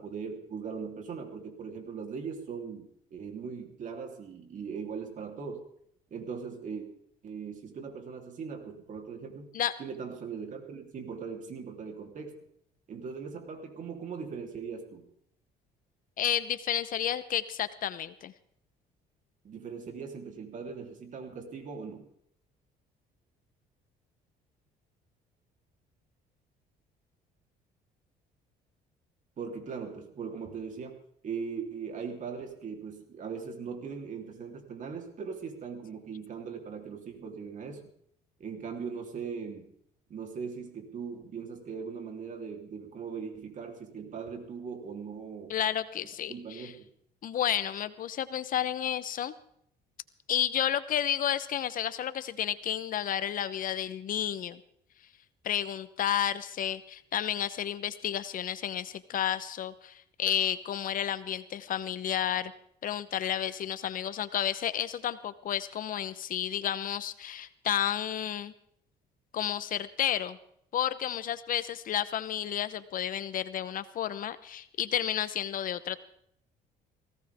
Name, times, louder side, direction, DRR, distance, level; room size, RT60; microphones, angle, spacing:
voice 1, 0.0-5.7 6.1-6.9 7.2-9.5 9.8-12.4 12.9-15.1 19.4-22.1 29.4-37.9 38.4-39.7 40.1-45.5 46.3-46.9, right 6 dB, 50° right, 3 dB, 3.5 m, -40 dB
voice 2, 16.2-18.3 45.5-46.7 47.2-49.3 50.3-54.6 55.4-62.5 62.8-68.5 69.3-70.4 70.7-76.0, left 10 dB, 55° left, 15 dB, 0.9 m, -31 dB
19.0 x 17.5 x 3.6 m, 0.69 s
cardioid pair, 110°, 17 cm